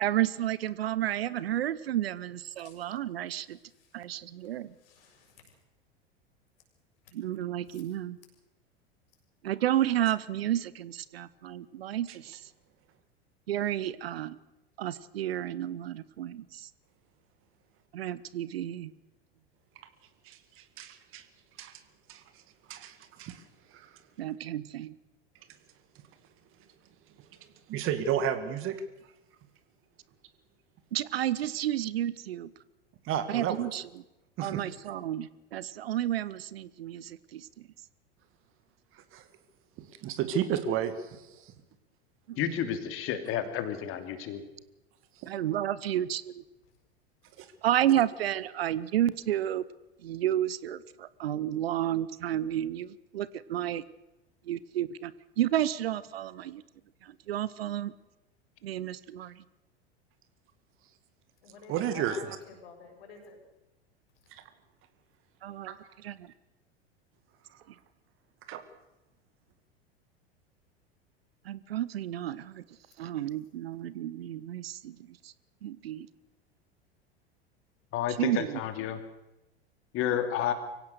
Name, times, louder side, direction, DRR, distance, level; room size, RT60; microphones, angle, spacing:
voice 1, 0.0-3.6 3.9-4.7 7.1-8.2 9.4-12.4 13.5-14.4 14.8-16.7 17.9-18.9 24.2-24.9 30.9-32.5 33.3-33.8 34.4-37.7 42.3-42.4 45.3-46.2 47.6-49.6 50.0-53.8 54.5-56.6 57.0-57.9 58.6-59.3 65.4-65.8 66.0-66.3 71.5-72.6 73.0-75.0 75.2-75.3 75.6-76.1 78.2-78.6, right 12 dB, 65° right, 18 dB, 0.9 m, -31 dB
voice 2, 4.8-5.3 7.7-7.8 61.4-63.4, left 4 dB, 60° left, 3 dB, 6.8 m, -50 dB
voice 3, 20.3-21.2 21.6-21.8 22.1-22.2 22.7-23.4 23.7-23.9 27.7-28.8 33.1-33.7 34.4-34.6 39.1-39.2 39.8-41.5 47.4-47.5 61.7-62.4 65.7-65.8 68.5-68.6, right 9 dB, 40° right, 10 dB, 2.2 m, -32 dB
voice 4, 42.4-44.4 77.9-79.0 79.9-80.5, left 9 dB, 40° left, 8 dB, 2.8 m, -31 dB
24.5 x 16.5 x 6.7 m, 0.93 s
figure-of-eight pair, 80°, 32 cm